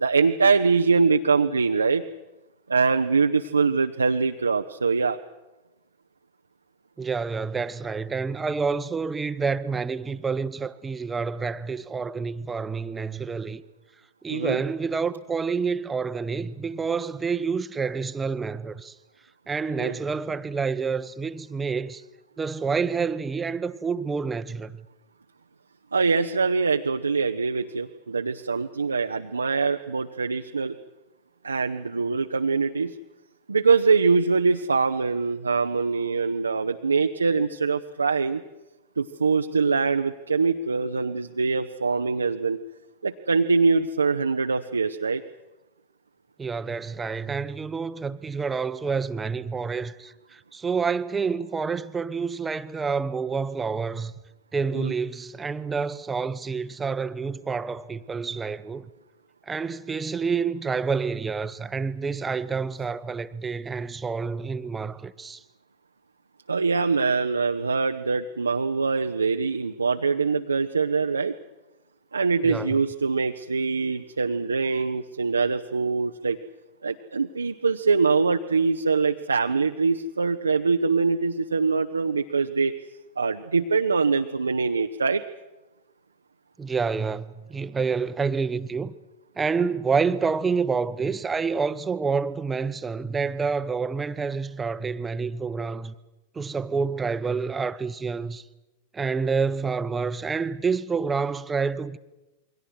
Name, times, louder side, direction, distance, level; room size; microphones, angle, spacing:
voice 1, 0.0-2.0 2.7-5.2 14.3-14.6 19.8-19.9 25.9-30.7 31.4-32.9 33.5-38.4 39.0-42.6 43.0-45.2 54.7-54.9 66.5-71.3 72.1-76.4 76.8-82.7 83.2-85.2, right 4 dB, 75° right, 0.8 m, -23 dB
voice 2, 7.0-13.6 14.2-18.9 19.5-22.0 22.4-24.9 46.4-54.1 54.5-58.9 59.5-65.4 72.4-72.8 86.6-88.9 89.4-95.9 96.3-98.4 98.9-102.0, right 5 dB, 15° right, 1.1 m, -28 dB
28.5 x 23.0 x 6.3 m
figure-of-eight pair, 90°, 0 cm